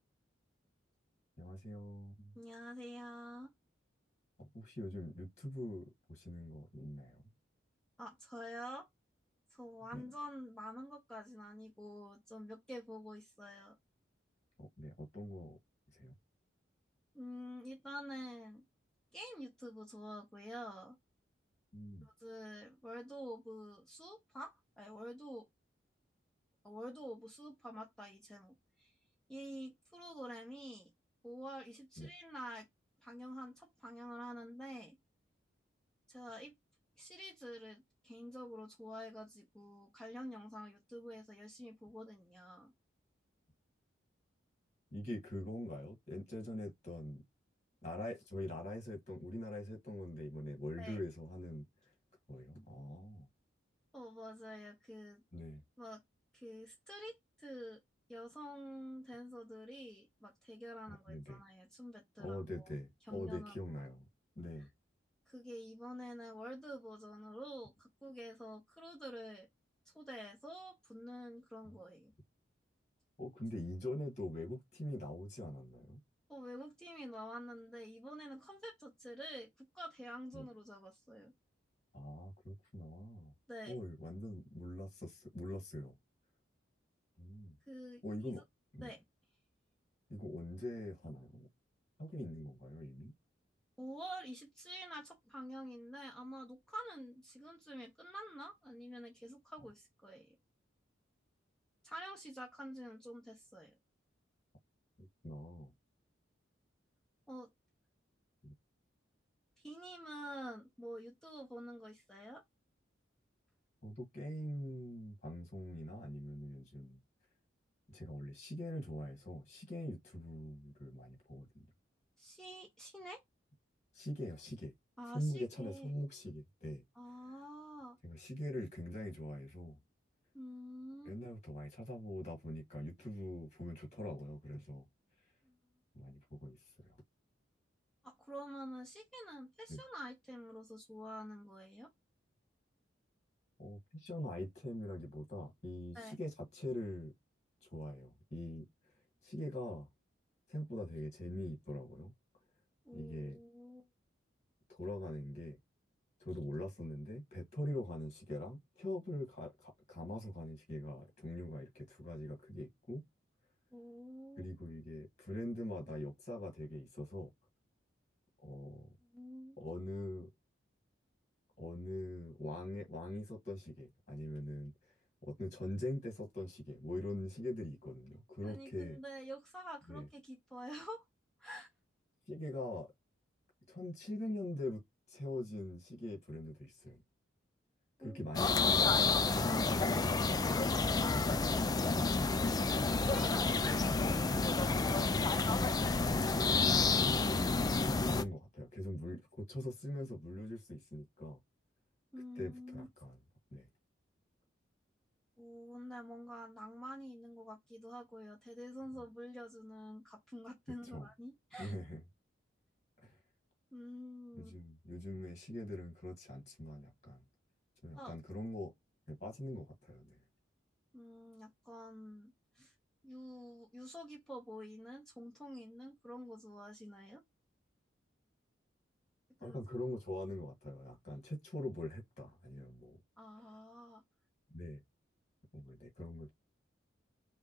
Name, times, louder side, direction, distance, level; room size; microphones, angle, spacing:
voice 1, 1.4-2.3 4.4-7.2 9.9-10.0 14.6-15.6 15.9-16.1 21.7-22.1 32.0-32.1 44.9-47.2 47.8-51.9 52.3-53.3 55.3-55.6 60.9-61.4 62.2-64.1 64.4-64.7 71.6-71.8 73.2-76.0 80.3-80.4 81.9-83.3 83.7-85.9 87.2-87.5 88.0-88.4 88.7-88.9 90.1-91.5 92.0-93.1 105.2-105.7 108.4-108.5 113.8-117.0 117.9-121.5 123.9-124.7 125.1-126.8 128.0-129.8 131.0-134.8 135.9-137.0 139.7-139.8 143.6-147.1 147.6-148.6 149.2-149.9 150.5-152.1 152.9-153.4 154.7-155.6 156.2-163.0 164.4-167.3 168.4-168.9 169.6-170.3 171.6-174.9 175.2-179.0 179.9-180.1 182.3-182.9 183.7-184.8 185.1-187.0 188.0-190.4 191.7-192.5 197.0-197.3 198.1-201.4 202.4-203.2 203.5-203.7 210.8-211.1 211.6-212.0 213.0-213.2 214.4-217.2 217.8-218.7 219.1-220.2 229.4-233.0 234.5-234.8 235.5-236.3, left 1 dB, 35° left, 1.8 m, -43 dB
voice 2, 2.3-3.5 8.0-8.9 9.5-13.7 17.1-18.6 19.1-21.0 22.0-25.5 26.6-28.9 29.3-30.9 31.2-32.7 33.0-35.0 36.1-36.6 37.0-42.7 50.8-51.0 53.9-55.2 55.8-56.0 56.3-57.8 58.1-62.7 63.0-63.8 65.3-69.5 69.9-72.1 76.3-81.3 83.5-83.8 87.7-88.4 88.8-89.0 93.8-100.3 101.8-103.7 107.3-107.5 109.6-112.4 122.2-123.2 125.0-125.9 126.9-128.0 130.3-131.1 135.4-135.5 138.0-141.9 145.9-146.2 152.8-153.9 163.7-164.5 169.1-169.6 178.4-181.0 181.4-181.7 188.0-188.3 192.9-194.8 202.1-202.9 205.4-211.7 213.7-214.5 217.9-218.1 220.9-222.7 223.0-227.2 229.4-229.6 233.2-234.0, equal, 5° left, 1.0 m, -49 dB
sound 1, 188.3-198.2, left 3 dB, 20° left, 0.3 m, -30 dB
5.5 x 2.3 x 3.0 m
head